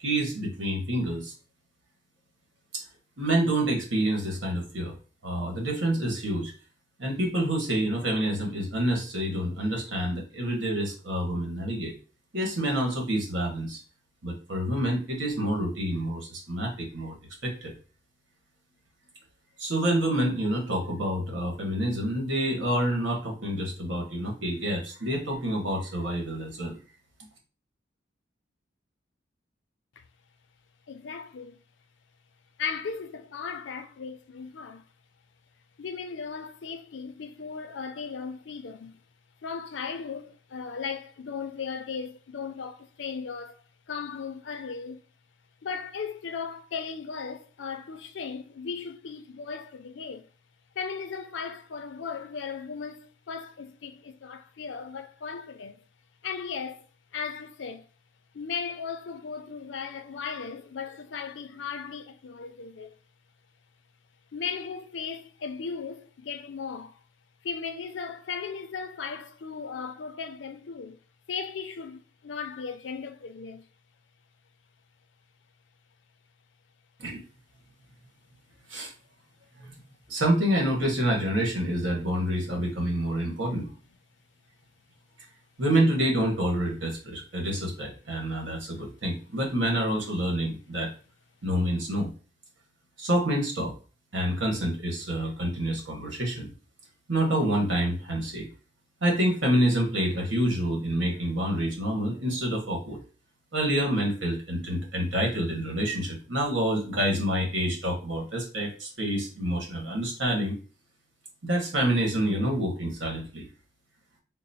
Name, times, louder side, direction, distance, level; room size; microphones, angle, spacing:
voice 1, 0.0-1.3 2.7-2.8 3.2-4.9 5.2-6.5 7.0-11.9 12.3-13.8 14.2-17.1 17.4-17.7 19.6-26.7 77.0-77.2 78.7-78.9 79.6-79.7 80.1-83.7 85.6-90.9 91.4-92.1 93.0-93.7 94.1-96.5 97.1-98.4 99.0-103.0 103.5-110.6 111.4-113.4, right 1 dB, 90° right, 1.3 m, -27 dB
voice 2, 30.9-31.6 32.6-34.8 35.8-38.9 39.4-43.6 43.9-45.0 45.6-50.3 50.8-55.8 56.2-56.9 57.1-57.8 58.3-62.9 64.3-67.0 67.4-71.0 71.3-73.6, left 5 dB, 85° left, 0.5 m, -37 dB
3.9 x 2.0 x 4.1 m
head